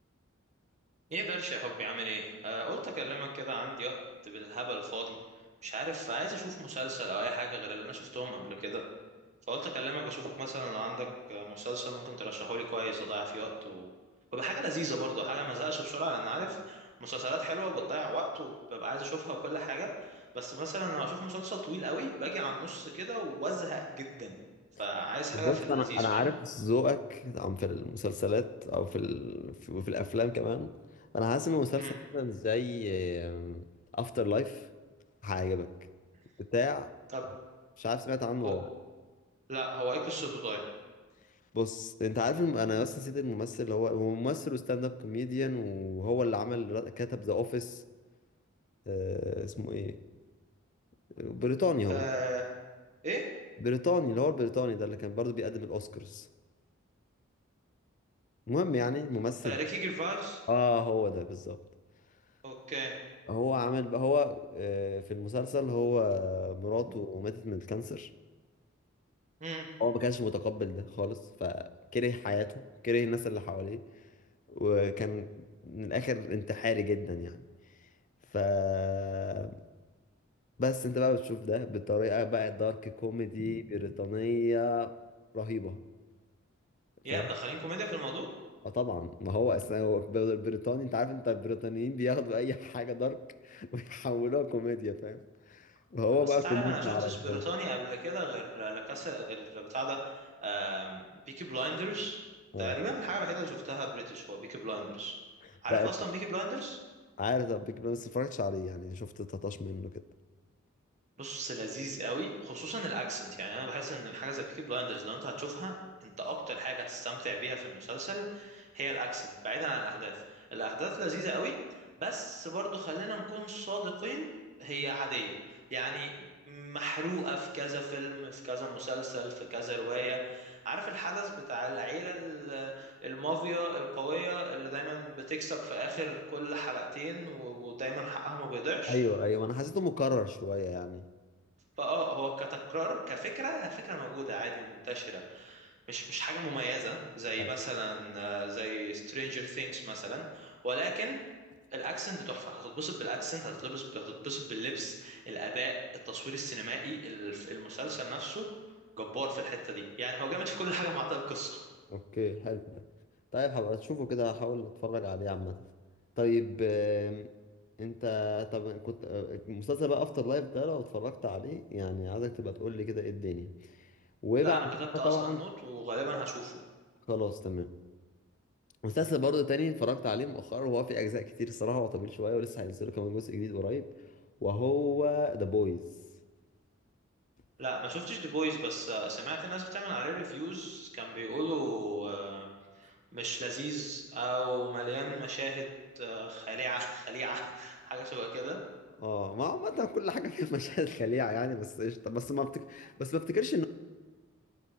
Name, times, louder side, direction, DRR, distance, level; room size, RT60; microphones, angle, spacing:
voice 1, 1.1-4.0 4.2-5.2 5.6-8.8 9.5-13.9 14.3-24.3 24.8-26.3 31.8-31.9 37.1-37.3 38.4-38.6 39.5-40.6 51.9-52.5 53.0-53.3 59.4-60.4 62.4-63.0 69.4-69.7 83.4-83.6 87.0-88.3 96.3-102.2 102.6-105.1 105.6-106.8 111.2-115.7 116.0-121.5 121.8-124.3 124.6-139.0 141.8-151.2 151.7-155.8 156.0-158.5 159.0-161.6 174.4-174.7 175.0-176.5 187.6-192.5 192.7-195.7 195.9-198.6, right 2 dB, 35° right, 3 dB, 1.7 m, -36 dB
voice 2, 25.3-30.7 31.1-33.6 33.9-34.6 35.2-35.7 36.4-36.9 37.8-38.6 41.5-47.8 48.9-50.0 51.2-52.0 53.6-56.2 58.5-59.6 60.5-61.6 63.3-68.1 69.8-73.8 74.5-75.3 75.6-77.4 78.3-79.6 80.6-84.9 85.3-85.8 87.1-87.3 88.6-93.2 93.5-95.2 95.9-97.4 102.5-102.7 105.7-105.9 107.2-109.9 138.9-141.0 147.4-147.5 161.9-162.8 163.3-165.6 166.2-167.3 167.8-173.5 174.2-175.4 177.1-177.7 178.8-183.9 184.4-185.8 199.0-203.7, left 4 dB, 40° left, 14 dB, 0.5 m, -32 dB
18.0 x 8.0 x 4.6 m, 1.3 s
head